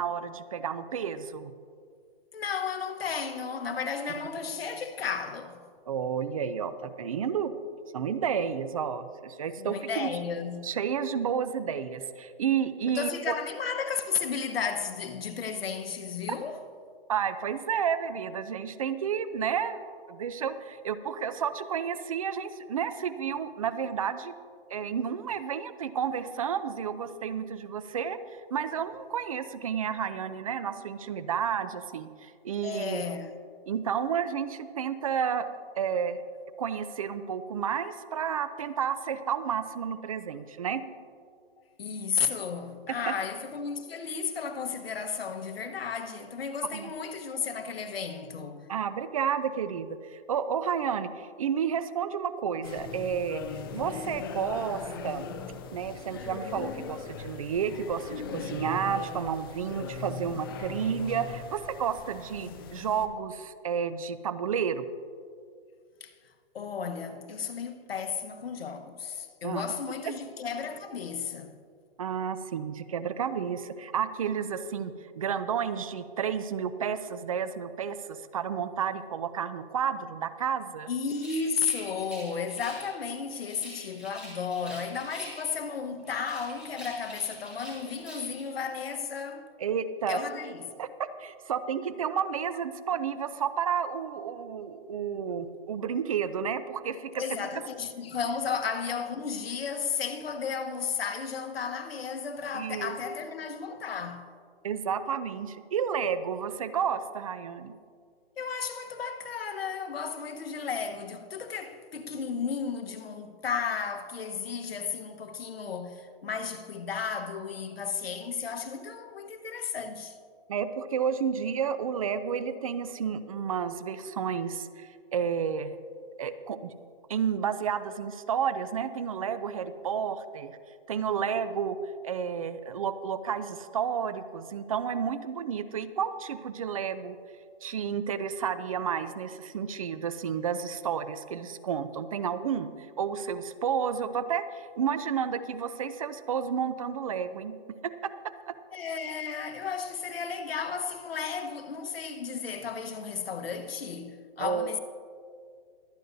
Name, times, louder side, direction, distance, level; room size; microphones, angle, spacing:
voice 1, 0.0-1.5 5.9-7.5 7.9-10.1 10.6-13.4 16.3-16.4 17.1-19.8 20.1-24.3 24.7-28.2 28.5-33.0 33.7-35.5 35.8-36.2 36.6-40.8 43.1-43.2 46.7-46.9 48.7-53.4 53.7-55.3 55.7-64.9 69.4-69.6 72.0-80.9 89.6-90.2 90.8-97.6 102.5-103.0 104.6-107.7 120.5-125.7 126.2-126.7 127.1-130.5 130.9-131.8 132.0-137.2 137.6-147.5 147.8-148.1 148.5-148.6 154.4-154.7, right 7 dB, 35° right, 0.5 m, -31 dB
voice 2, 2.3-5.6 9.6-10.7 12.8-16.6 32.6-33.3 41.8-48.7 66.0-66.1 66.5-71.6 80.9-89.5 90.1-90.7 97.1-104.3 108.4-120.2 148.7-154.8, left 6 dB, 85° left, 1.2 m, -33 dB
sound 1, 52.6-63.1, left 6 dB, 25° left, 0.5 m, -40 dB
Rattle, 81.0-83.0 83.4-85.7 86.0-88.5, equal, 5° right, 2.7 m, -46 dB
23.0 x 9.2 x 2.7 m
hypercardioid pair, 160°, 29 cm